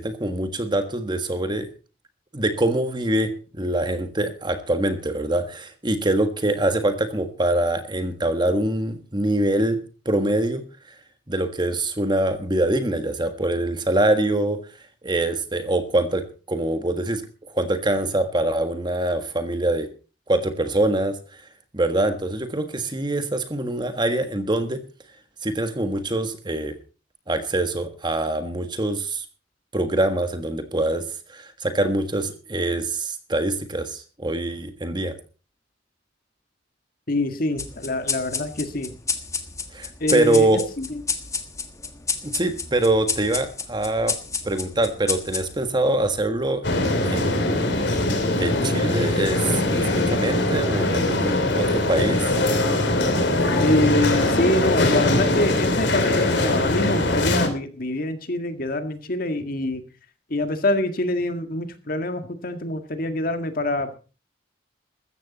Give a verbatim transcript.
como muchos datos de sobre de cómo vive la gente actualmente, ¿verdad? Y qué es lo que hace falta como para entablar un nivel promedio de lo que es una vida digna, ya sea por el salario, este, o cuánto, como vos decís, cuánto alcanza para una familia de cuatro personas, ¿verdad? Entonces yo creo que sí estás como en una área en donde sí tienes como muchos eh, acceso a muchos programas en donde puedas sacar muchas estadísticas hoy en día. Sí, sí, la, la verdad es que sí. Eh, Pero así que, sí, pero te iba a preguntar, ¿pero tenés pensado hacerlo en, en Chile específicamente o en algún otro país? eh, sí, no, la verdad que ese también, a mí me gustaría vi- vivir en Chile, quedarme en Chile y, y, y a pesar de que Chile tiene muchos problemas, justamente me gustaría quedarme para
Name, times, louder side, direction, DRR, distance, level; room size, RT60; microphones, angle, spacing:
voice 1, 0.0-1.7 2.3-9.8 10.0-10.6 11.3-14.6 15.0-17.2 17.5-19.9 20.3-21.2 21.7-24.8 25.4-26.8 27.3-29.2 29.7-35.1 39.7-40.7 42.2-44.2 44.4-46.6 47.0-47.6 48.4-52.4, right 1 dB, 25° right, 9 dB, 1.5 m, -24 dB
voice 2, 37.1-38.9 40.0-41.0 53.6-59.8 60.3-63.9, left 1 dB, 50° left, 8 dB, 1.8 m, -25 dB
sound 1, 37.6-46.5, left 5 dB, 15° left, 1.5 m, -31 dB
sound 2, 46.6-57.5, left 2 dB, 65° left, 3.1 m, -21 dB
15.0 x 14.0 x 4.1 m, 0.35 s
head